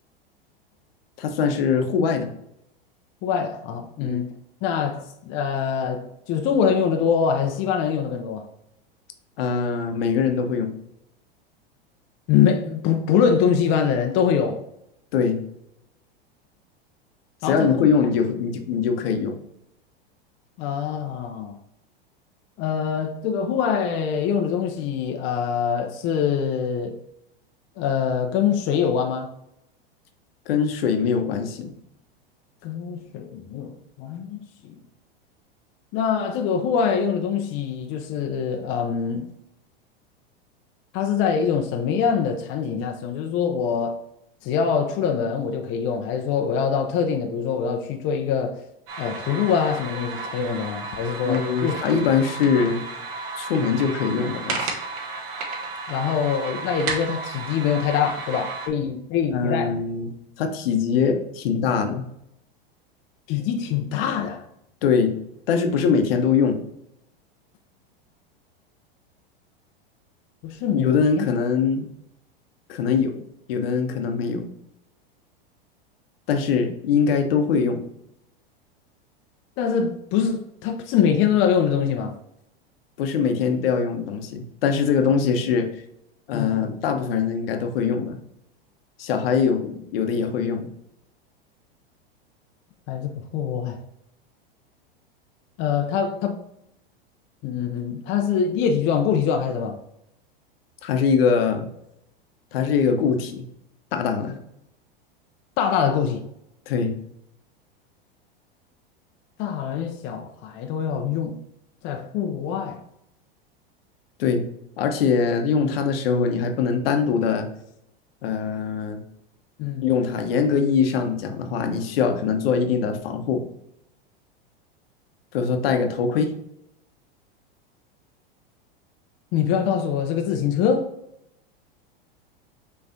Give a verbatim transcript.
它算是户外的。户外的啊，嗯，那呃，就是中国人用的多还是西方人用的更多？呃，每个人都会用。没不不论东西方的人都会用。对。只要你会用，你就你就你就可以用。啊，呃，这个户外用的东西，呃，是呃跟水有关吗？跟水没有关系。跟水没有关系。那这个户外用的东西，就是嗯，它是在一种什么样的场景下使用？就是说我只要出了门我就可以用，还是说我要到特定的，比如说我要去做一个呃徒步啊什么东西才用的呢？还是说它一般是出门就可以用的东西。然后那也就是说它体积没有太大，对吧？可以可以携带。嗯，它体积挺大的。体积挺大的。对，但是不是每天都用。不是每天。有的人可能可能有，有的人可能没有，但是应该都会用。但是不是它是每天都要用的东西吗？不是每天都要用的东西，但是这个东西是，呃，大部分人应该都会用的，小孩有有的也会用。还是户外。呃，它它，嗯，它是液体状、固体状还是什么？它是一个，它是一个固体，大大的。大大的固体。对。大人小孩都要用，在户外。对，而且用它的时候，你还不能单独的，呃，用它。严格意义上讲的话，你需要可能做一定的防护，比如说戴个头盔。你不要告诉我是个自行车。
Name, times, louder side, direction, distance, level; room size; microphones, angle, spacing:
voice 1, 1.2-2.3 4.0-4.2 9.4-10.7 15.1-15.4 17.4-19.4 30.5-31.7 51.2-52.8 53.4-54.7 59.3-60.1 60.4-62.1 64.8-65.1 65.5-66.6 70.7-71.9 72.7-73.2 73.5-74.5 76.3-77.8 83.0-85.7 86.3-88.2 89.0-90.7 100.8-101.7 102.5-103.4 103.9-104.4 106.7-106.9 114.2-114.4 114.8-117.5 118.2-119.0 119.8-123.4 125.3-126.3, left 6 dB, 70° left, 0.9 m, -22 dB
voice 2, 3.2-4.3 4.6-8.5 12.3-14.6 17.4-17.9 20.6-21.6 22.6-27.0 27.8-29.3 32.6-34.8 35.9-39.3 40.9-44.0 44.4-48.6 49.0-51.8 55.9-59.7 63.3-64.4 70.4-70.9 71.2-71.3 79.6-82.2 86.3-86.6 92.9-93.8 95.6-96.4 97.4-99.8 105.6-106.2 109.4-111.4 111.8-112.8 119.6-119.9 129.3-130.9, left 7 dB, 40° left, 0.6 m, -24 dB
sound 1, 48.9-58.7, right 3 dB, 50° right, 1.1 m, -33 dB
5.7 x 3.2 x 2.7 m
hypercardioid pair, 105°, 30 cm